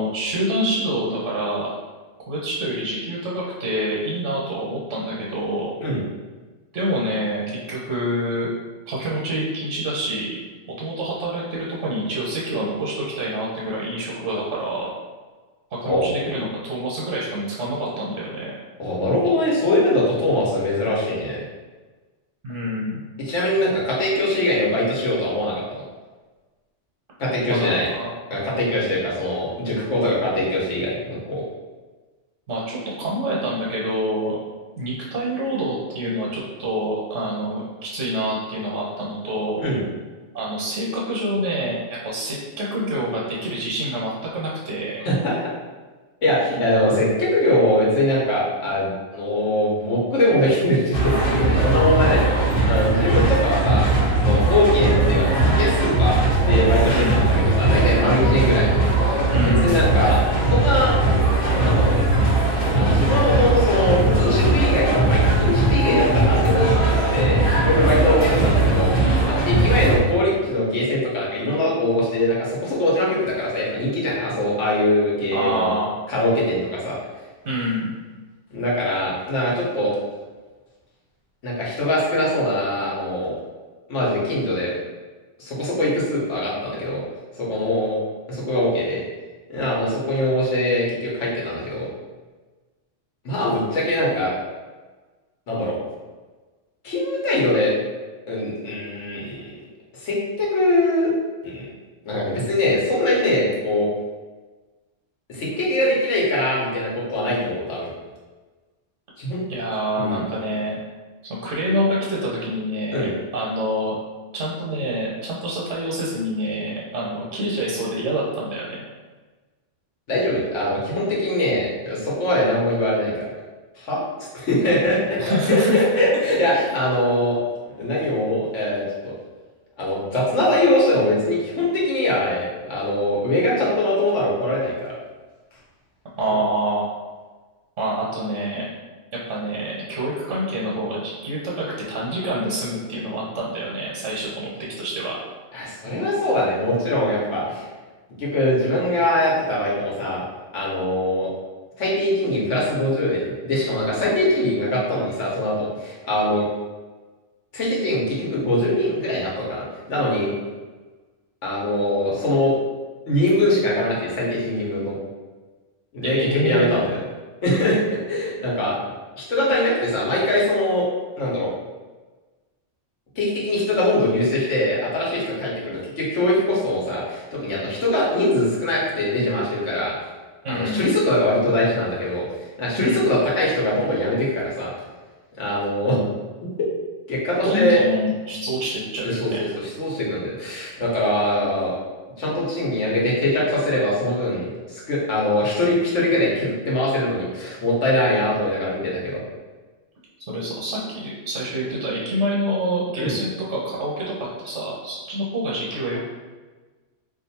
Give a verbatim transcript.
集団指導だから、個別指導より時給高くていいなとは思ったんだけど、うん。でもね、結局、掛け持ち禁止だし、もともと働いてるとこに一応席は残しときたいなってぐらいいい職場だから、掛け持ちできるのがトーマスぐらいしか見つからなかったんだよね。あ、なるほどね。そういう面だとトーマス珍しいね。うん。ちなみになんか家庭教師以外のバイトしようとは思わなかったの？家庭教師じゃない。家庭教師というか、その、塾講とか家庭教師以外のこう。まあちょっと考えたんだけど、肉体労働っていうのはちょっと、あの、きついなっていうのがあったのと、うん、あの、性格上ね、やっぱ接客業ができる自信が全くなくて。いや、いやでも接客業も別になんか、あの、僕でもできるし、そんなもんない。あの、自分とかはさ、その、後期っていうか、スーパーでバイトしてるんだけどさ、大体丸いちねんぐらい。別になんか、そんな、なんかそこそこお茶飲みだからさ、やっぱ人気じゃない、あそう、ああいう系のカラオケ店とかさ。うん。だから、なんかちょっと、なんか人が少なそうな、あの、マジで近所で、そこそこ行くスーパーがあったんだけど、そこの、そこが OK で、あのそこに応募して結局入ってたんだけど、まあぶっちゃけなんか、なんだろう、勤務態度で、うん、うん、接客、うんなんか別にね、そんなにね、こう、接客ができないから、みたいなことはないと思う、多分。基本いやー、うん、なんかね、そのクレーマーが来てた時にね、うん、あの、ちゃんとね、ちゃんとした対応せずにね、あの、切れちゃいそうで嫌だったんだよね。大丈夫あの、基本的にね、そこまで何も言われないから。はいや、あの、何も、えー、ちょっと、あの、雑な対応しても別に基本的にはね、あの、上がちゃんとまともなら怒られないから。ああ、まあ、あとね、やっぱね、教育関係の方が時給高くて短時間で済むっていうのもあったんだよね、最初の目的としては。あ、それはそうだね、もちろんやっぱ、結局自分がやってたバイトもさ、あのー、最低賃金プラスごじゅうえんで、しかもなんか最低賃金が上がったのにさ、その後、あの、最低賃金結局ごじゅうにんくらいだったのかな。なのに、あのー、そのにんぶんしか上がらなくて、最低賃金分の。で、結局やめたんだよ。なんか、人が足りなくてさ、毎回その、なんだろう、定期的に人がどんどん入社して、新しい人が入ってくると、結局教育コストもさ、特にあの人が人数少なくてレジ回してるから、あの処理速度が割と大事なんだけど、処理速度が高い人がどんどん辞めていくからさ、あの、結果として、質落ちていっちゃう、ね。そうそうそう、質落ちていくんで。だから、ちゃんと賃金上げて定着させれば、その分、すくあの一人一人ぐらい削って回せるのにもったいないなと思いながら見てたけど。それさ、さっき最初言ってた駅前のゲーセンとかカラオケとかってさ、そっちの方が時給はよ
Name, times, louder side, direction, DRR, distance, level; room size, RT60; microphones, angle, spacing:
voice 1, 0.0-1.7 2.3-5.7 6.7-8.5 8.9-10.4 10.8-14.9 15.8-18.5 22.4-23.0 27.5-28.1 32.5-34.4 34.8-39.6 40.3-45.0 56.8-57.1 59.3-59.7 75.3-75.9 77.4-77.9 109.5-110.8 111.4-113.1 113.3-114.0 114.3-118.8 125.2-125.8 136.1-136.8 137.8-138.7 139.3-145.2 166.0-166.7 180.4-180.8 182.8-183.1 187.4-189.4 200.3-206.0, equal, 80° right, -5 dB, 1.1 m, -26 dB
voice 2, 18.8-21.4 23.3-25.8 27.2-27.9 28.3-31.4 39.6-39.8 45.0-45.4 46.2-53.9 54.2-58.7 59.4-60.9 61.6-62.0 62.7-69.0 69.3-75.7 76.1-77.0 78.5-79.9 81.4-83.3 83.9-84.7 85.4-87.0 87.4-88.0 88.3-89.0 89.5-91.9 93.2-94.3 95.5-95.8 96.8-97.7 98.3-99.5 99.9-101.1 101.4-101.7 102.0-103.9 105.3-107.9 109.2-109.4 110.0-110.2 112.9-113.1 120.1-123.3 123.8-124.0 124.3-127.4 127.7-129.1 129.8-134.9 145.5-147.6 148.2-150.2 150.5-151.3 151.8-156.5 157.5-160.3 161.4-162.5 163.1-165.0 165.9-166.2 166.4-167.0 167.4-167.8 168.1-168.7 169.1-170.8 171.2-171.5 173.2-179.9 180.5-182.2 182.6-184.7 185.4-186.0 187.1-187.8 189.0-191.7 192.2-199.2 203.0-203.1, left 1 dB, 90° left, -5 dB, 1.3 m, -22 dB
sound 1, 50.9-70.0, right 2 dB, 55° left, 1.1 m, -19 dB
2.6 x 2.4 x 4.1 m, 1.3 s
omnidirectional pair, 1.2 m